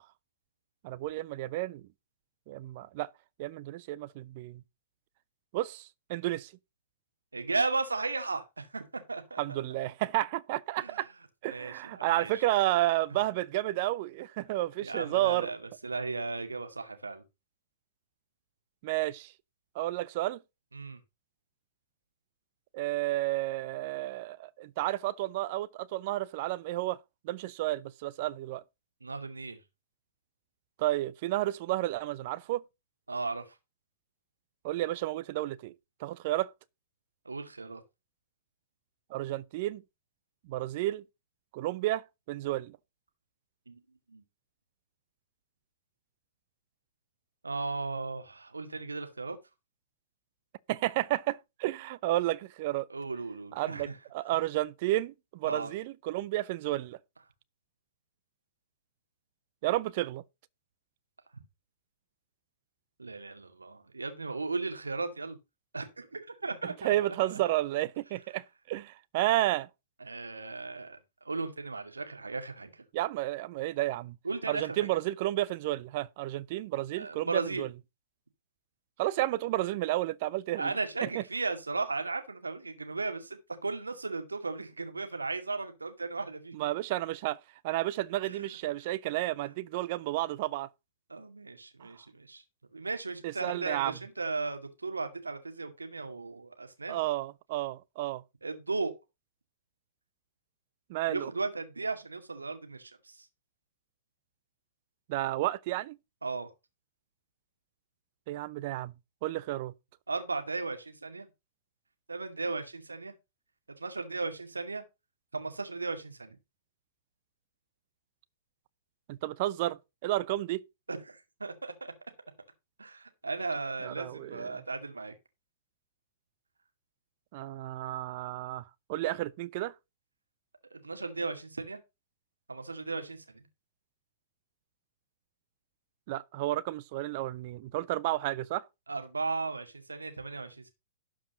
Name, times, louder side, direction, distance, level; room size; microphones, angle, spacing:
voice 1, 0.8-1.8 2.5-3.1 3.4-4.6 5.5-6.5 9.4-11.1 11.4-15.5 18.8-19.3 19.7-20.4 22.7-27.0 27.2-28.6 30.8-32.6 34.6-35.7 36.0-36.5 39.1-39.8 40.5-41.0 41.5-42.8 50.7-52.9 53.5-57.0 59.6-60.2 66.8-69.7 72.9-74.2 74.5-77.7 79.0-80.7 81.1-81.2 86.5-87.4 87.6-90.7 93.2-93.9 96.9-98.2 100.9-101.3 105.1-106.0 108.3-108.9 109.2-109.7 119.1-120.6 123.8-124.6 127.3-128.6 128.9-129.7 136.1-138.6, right 16 dB, 50° right, 0.6 m, -31 dB
voice 2, 7.3-9.6 10.8-11.0 11.5-12.4 14.8-17.2 20.7-21.0 29.0-29.6 33.1-33.5 37.3-37.8 43.7-43.8 44.1-44.2 47.4-49.4 52.9-54.0 55.4-55.7 63.0-65.4 65.7-66.9 67.2-67.3 70.0-72.8 74.2-74.9 77.0-77.6 80.6-86.7 88.3-88.8 91.1-92.4 92.7-97.0 98.4-98.9 101.1-103.3 106.2-106.5 110.1-111.3 112.1-113.1 113.8-114.8 115.3-116.4 120.9-121.9 122.8-125.1 130.7-131.8 132.5-133.5 138.9-140.7, right 3 dB, 90° right, 2.2 m, -36 dB
12.0 x 5.0 x 5.0 m
hypercardioid pair, 115°, 0 cm